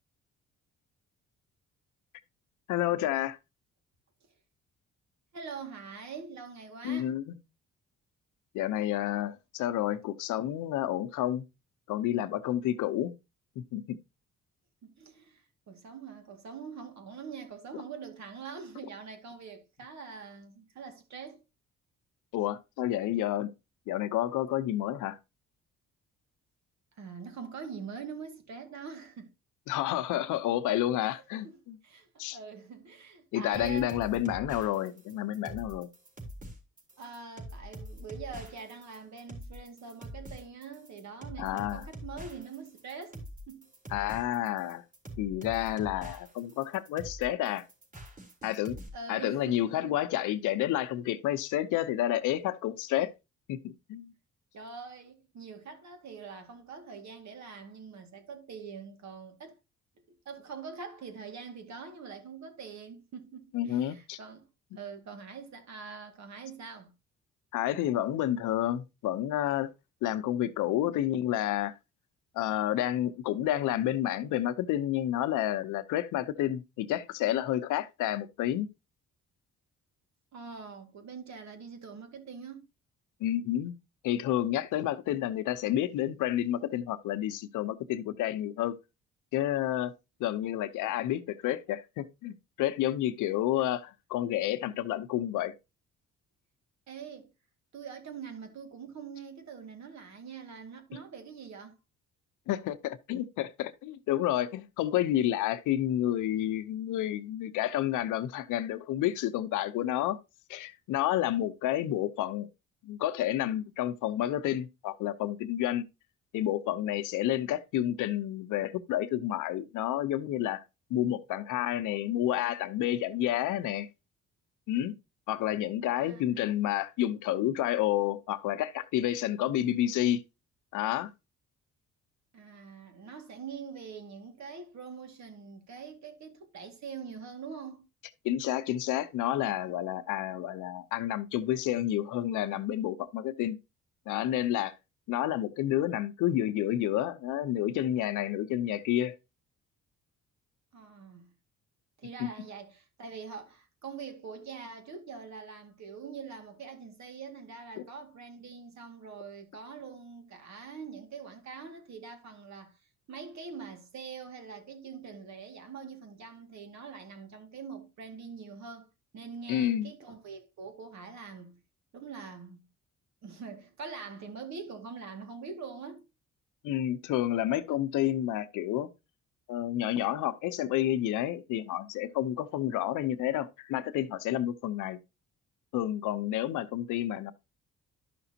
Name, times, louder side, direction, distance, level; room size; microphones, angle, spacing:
voice 1, 2.7-3.4 6.8-7.4 8.5-11.4 11.9-13.1 13.7-14.0 22.3-23.5 23.9-25.2 29.7-31.8 32.2-32.4 33.3-35.9 41.4-41.8 43.9-44.8 45.2-47.6 48.4-48.8 49.1-53.1 53.5-54.1 63.5-64.2 67.5-69.7 70.0-71.7 72.3-78.7 83.2-83.7 84.0-88.8 89.3-89.9 90.2-95.5 102.5-110.2 110.5-112.5 112.8-115.8 116.3-120.6 120.9-123.9 124.7-124.9 125.3-130.2 130.7-131.1 138.2-143.6 144.1-144.7 145.1-149.1 152.2-152.3 169.5-169.9 176.6-178.9 179.5-185.0 185.7-187.3, left 12 dB, 90° left, 0.8 m, -30 dB
voice 2, 5.3-7.2 14.8-21.4 27.0-29.3 31.0-31.2 31.4-31.6 31.8-34.0 37.0-43.7 48.9-50.0 54.5-59.6 60.1-64.5 64.8-66.9 80.3-82.6 96.9-97.3 97.7-101.8 125.9-126.5 132.3-137.9 150.7-151.3 152.0-162.8 163.1-168.9 169.1-171.6 171.9-172.7 173.2-176.1, right 5 dB, 65° right, 2.1 m, -44 dB
sound 1, 33.5-48.9, equal, 25° right, 3.6 m, -44 dB
12.0 x 5.9 x 2.8 m
cardioid pair, 90°, 30 cm